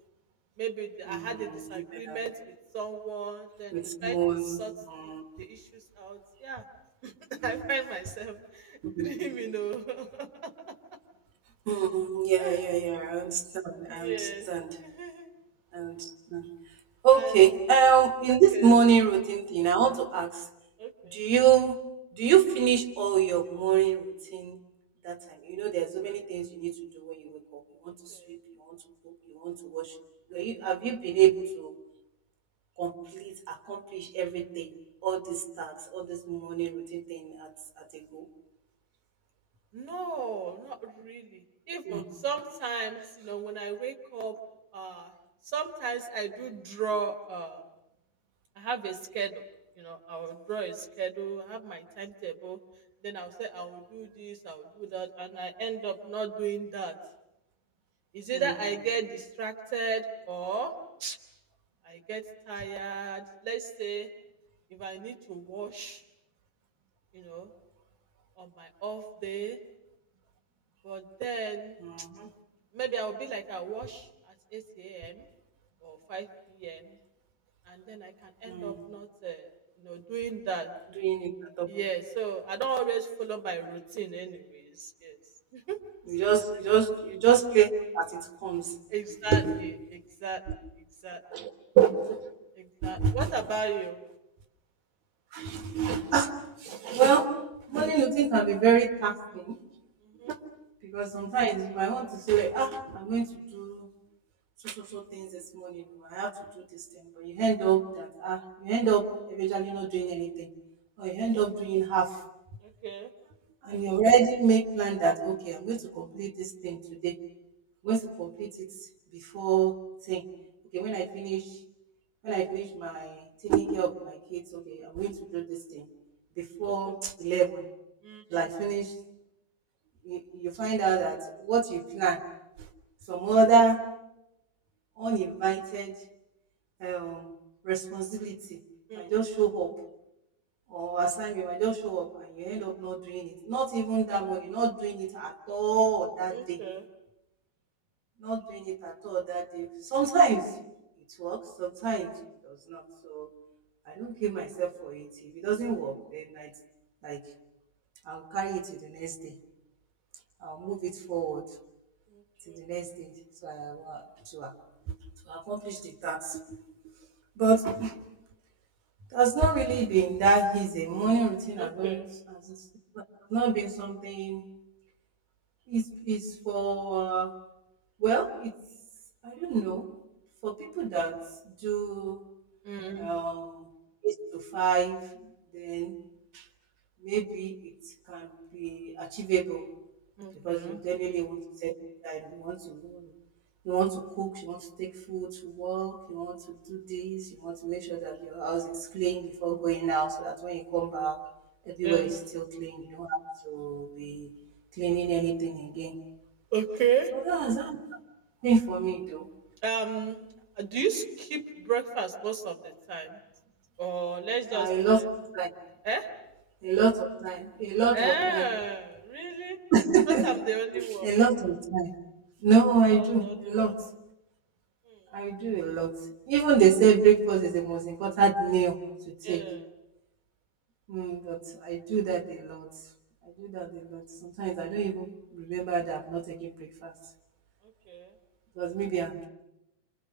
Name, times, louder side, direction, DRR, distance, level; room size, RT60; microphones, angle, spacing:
voice 1, 0.6-2.3 2.7-4.2 4.5-4.7 5.4-5.7 6.0-6.6 7.0-10.5 11.7-11.8 12.4-12.6 13.9-14.5 14.8-15.3 17.1-17.4 18.3-18.7 20.8-21.2 28.1-28.3 30.3-30.7 39.7-41.4 41.7-44.4 44.7-45.1 45.5-47.6 48.6-49.4 49.8-52.6 53.0-56.9 58.1-60.7 61.0-61.2 61.8-64.1 64.7-66.0 67.1-67.5 68.4-69.6 70.8-72.1 72.7-75.2 75.8-76.9 77.7-79.5 79.8-80.7 81.7-85.2 85.5-85.8 88.9-90.4 91.0-91.2 92.6-94.0 100.2-100.3 112.8-113.1 126.6-127.0 128.0-128.4 138.9-139.3 146.3-146.9 162.5-162.6 171.6-172.1 182.6-183.1 190.2-190.8 201.8-202.1 206.5-207.1 209.6-210.3 210.6-213.2 213.8-215.1 215.8-216.1 217.9-219.6 220.2-221.1 222.9-223.7 224.9-225.0 229.2-229.6 237.9-238.1, right 6 dB, 60° right, 6 dB, 2.6 m, -34 dB
voice 2, 1.1-2.2 3.7-5.2 7.4-7.7 8.8-9.1 11.7-14.8 15.7-16.5 17.0-20.4 21.0-21.8 22.1-24.6 25.0-28.0 28.3-28.4 28.7-28.8 29.0-29.9 30.3-31.8 32.8-34.8 35.0-37.5 37.8-38.3 41.9-42.0 58.3-58.5 71.8-72.3 78.5-78.9 81.0-81.7 86.1-87.7 87.9-88.8 89.3-89.5 91.3-91.5 91.8-92.3 92.8-93.3 95.3-96.3 96.6-97.3 97.7-99.6 100.3-100.4 100.8-103.3 103.5-103.9 104.6-106.3 106.7-110.5 111.0-112.2 113.6-117.2 117.8-118.7 119.1-119.8 120.1-120.2 120.7-121.5 122.2-125.9 126.4-127.6 128.3-128.9 130.0-132.2 133.1-133.8 135.0-135.9 136.8-137.3 137.6-138.6 139.0-139.7 140.7-146.6 148.2-150.5 151.2-152.1 152.4-153.3 153.9-156.5 157.0-157.2 158.1-159.4 160.4-161.4 162.5-163.1 163.4-164.5 165.3-166.6 167.4-167.9 169.1-172.0 172.4-172.6 173.0-173.1 173.3-174.4 175.7-177.3 178.0-178.5 179.2-179.9 180.4-181.2 181.6-182.2 182.9-183.7 184.0-185.0 185.5-185.9 186.3-186.4 187.0-187.7 188.1-189.7 190.4-191.7 192.0-193.1 193.7-201.2 201.7-203.2 203.4-204.3 204.8-205.9 207.1-207.8 208.4-209.3 214.5-215.0 215.3-215.5 216.6-218.5 219.7-220.3 220.7-221.9 222.4-223.7 225.1-225.9 226.3-228.8 229.1-229.4 230.9-232.7 233.4-236.9 238.6-239.3, right 7 dB, 75° right, 7 dB, 3.4 m, -28 dB
29.5 x 27.5 x 6.4 m, 0.87 s
omnidirectional pair, 4.2 m